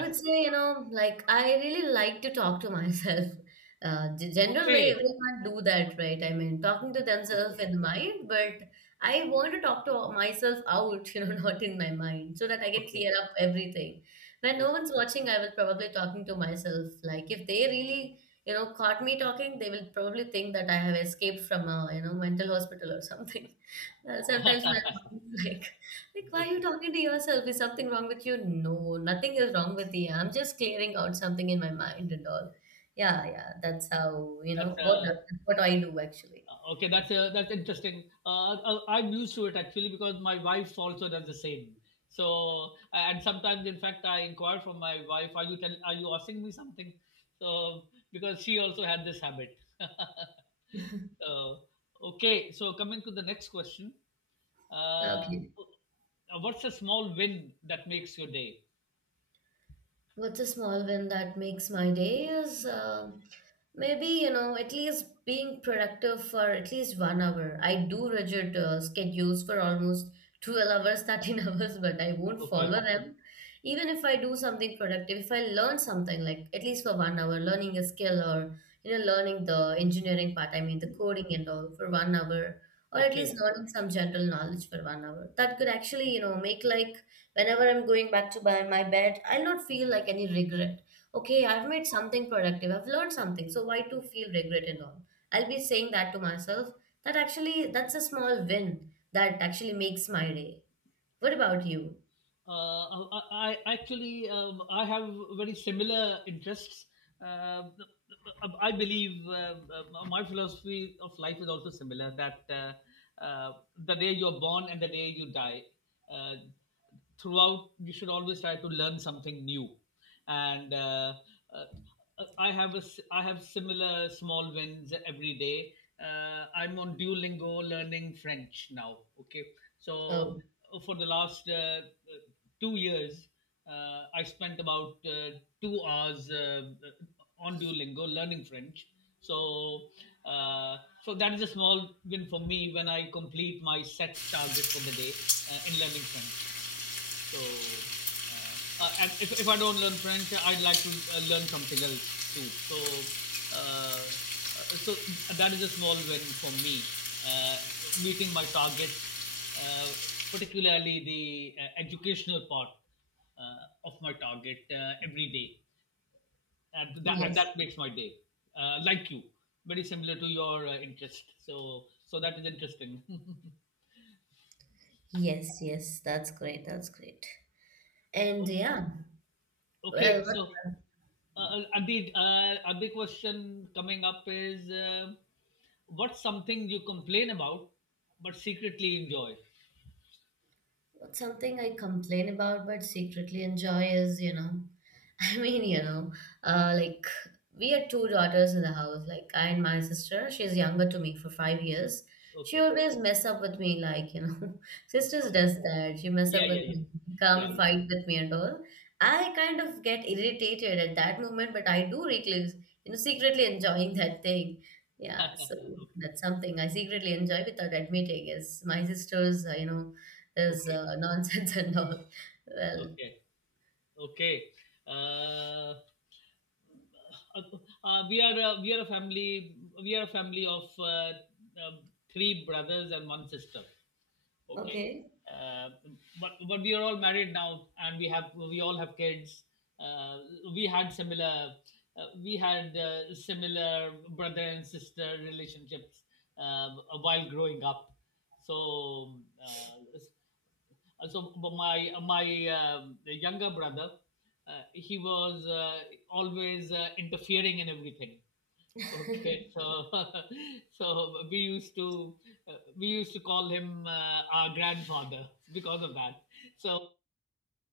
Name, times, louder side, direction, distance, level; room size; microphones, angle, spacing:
voice 1, 0.0-3.5 3.8-8.7 9.0-18.2 18.5-24.8 25.3-32.5 33.0-36.4 50.7-51.1 55.0-55.4 60.2-63.4 63.7-78.6 78.8-82.6 82.9-90.8 91.1-95.0 95.3-96.7 97.0-100.6 101.2-102.0 121.7-121.8 130.1-130.4 167.0-167.3 175.1-177.4 178.1-179.0 179.9-180.7 181.4-181.5 191.0-194.8 195.2-223.0 234.5-235.1 249.5-249.7 258.8-259.4, right 4 dB, 40° right, 0.9 m, -30 dB
voice 2, 4.7-5.0 7.3-7.4 12.9-13.0 14.6-14.7 24.3-24.9 26.2-26.4 34.6-35.1 36.5-41.7 42.1-46.9 47.4-47.8 48.1-49.5 49.8-50.3 50.7-50.9 51.2-51.6 52.0-53.9 54.7-55.3 56.3-58.5 72.4-72.7 80.8-81.0 82.9-83.3 102.5-106.8 107.2-107.8 108.2-112.7 113.2-115.6 116.1-116.5 117.2-119.7 120.3-121.2 121.5-121.7 122.2-125.7 126.0-129.0 129.3-129.5 129.8-130.3 130.7-132.2 132.6-133.2 133.7-136.9 137.4-138.8 139.2-145.2 145.5-146.5 147.3-147.9 148.3-153.1 153.5-154.2 154.5-156.9 157.2-159.0 159.5-160.0 160.3-162.7 163.4-165.5 166.7-168.1 168.5-169.2 169.7-171.2 171.5-171.8 172.1-173.5 179.8-180.5 181.4-185.2 185.9-187.6 188.2-189.4 202.3-202.5 205.2-205.3 206.3-206.8 207.3-207.6 215.2-215.7 220.7-220.8 222.8-223.1 224.0-224.5 224.9-225.8 226.7-227.5 227.8-231.8 232.1-233.7 234.5-234.8 235.3-239.4 239.8-241.5 242.0-245.8 246.4-247.8 248.5-249.9 251.0-253.9 254.5-258.2 258.9-266.8, left 4 dB, 65° left, 1.2 m, -33 dB
sound 1, 144.1-160.4, left 2 dB, 45° left, 4.3 m, -36 dB
27.0 x 9.0 x 2.6 m
head